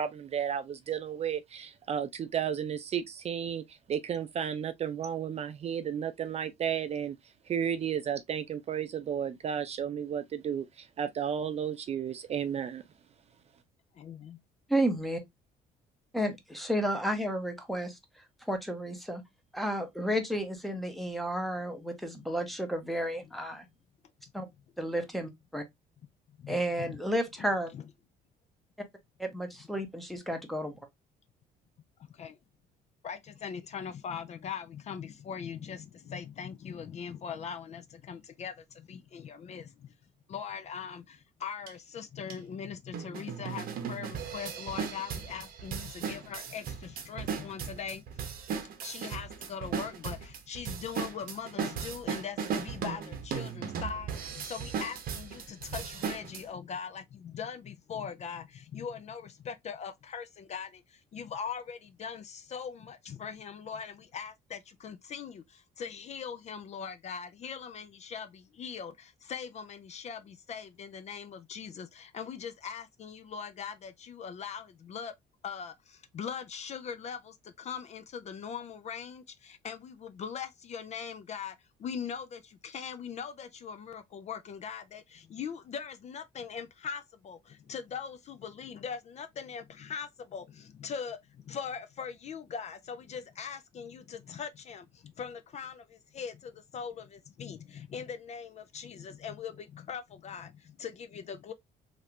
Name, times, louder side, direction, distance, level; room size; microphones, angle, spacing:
voice 1, 0.0-7.2 7.5-12.8, right 8 dB, 40° right, 0.4 m, -33 dB
voice 2, 13.9-14.4 26.4-27.0 27.7-27.8 32.1-32.4 33.0-39.9 40.3-48.3 48.8-75.1 75.4-101.5, left 7 dB, 40° left, 0.4 m, -41 dB
voice 3, 14.7-15.2 16.1-18.0 18.5-19.2 19.5-23.6 24.3-24.5 24.8-25.6 26.5-27.7 29.2-30.8, equal, ahead, 0.8 m, -32 dB
sound 1, 41.7-41.8 42.3-42.4 42.9-56.4, right 7 dB, 60° right, 0.7 m, -37 dB
3.1 x 2.5 x 2.7 m
cardioid pair, 110°, 17 cm